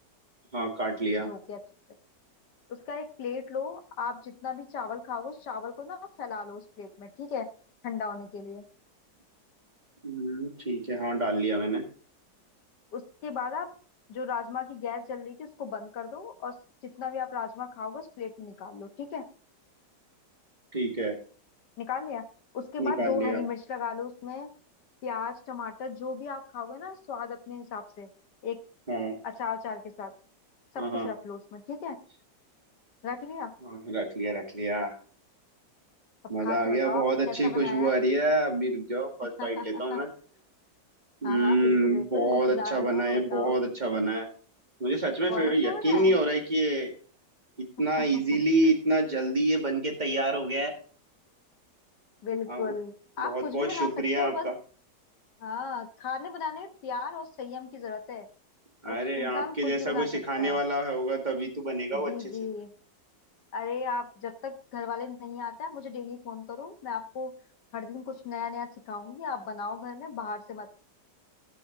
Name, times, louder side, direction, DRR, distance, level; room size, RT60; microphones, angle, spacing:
voice 1, 0.5-1.3 10.0-11.8 20.7-21.2 22.8-23.4 28.9-29.2 30.8-31.1 33.6-34.9 36.3-40.1 41.2-44.3 44.8-46.9 47.6-50.7 52.5-52.7 53.2-54.5 58.8-62.3, right 1 dB, 25° right, 2 dB, 1.8 m, -27 dB
voice 2, 1.2-1.6 2.7-7.5 7.8-8.6 12.9-13.7 14.1-16.6 16.8-19.3 21.8-22.2 22.5-24.5 25.0-28.1 28.4-28.6 29.2-30.1 30.7-32.0 33.0-33.5 36.4-37.9 39.4-40.0 41.2-43.5 45.3-46.2 48.0-48.7 52.2-54.5 55.4-58.3 58.9-60.1 60.4-60.6 61.9-62.7 63.5-67.3 67.7-70.7, left 5 dB, 75° left, 7 dB, 1.8 m, -36 dB
15.5 x 7.0 x 3.7 m, 0.41 s
omnidirectional pair, 1.9 m